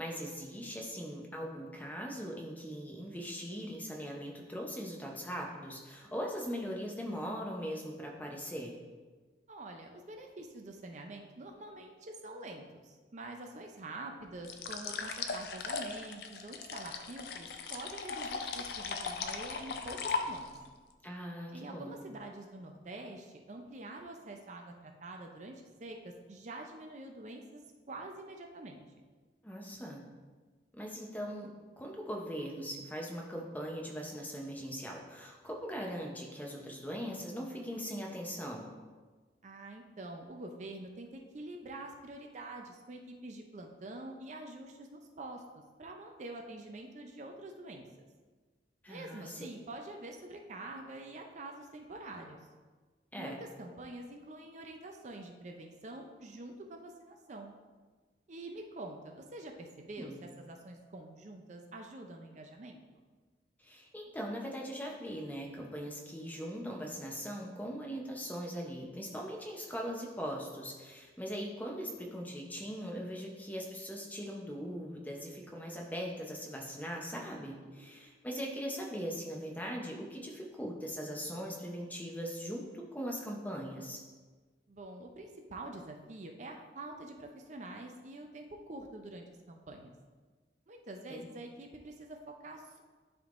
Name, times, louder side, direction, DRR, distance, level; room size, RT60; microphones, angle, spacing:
voice 1, 0.0-8.7 21.0-22.0 29.4-30.0 30.7-38.7 48.8-49.5 53.1-53.4 60.0-60.2 63.6-84.0 91.1-91.2, equal, 10° left, 0 dB, 0.7 m, -40 dB
voice 2, 9.5-20.5 21.5-27.4 27.9-28.8 39.4-45.4 45.8-47.9 48.9-52.4 53.2-57.5 58.3-62.8 77.7-77.9 84.7-89.9 90.7-92.8, right 2 dB, 40° right, 3 dB, 0.5 m, -46 dB
sound 1, 14.4-20.7, left 4 dB, 60° left, 0.4 m, -38 dB
10.5 x 3.6 x 2.5 m, 1.4 s
head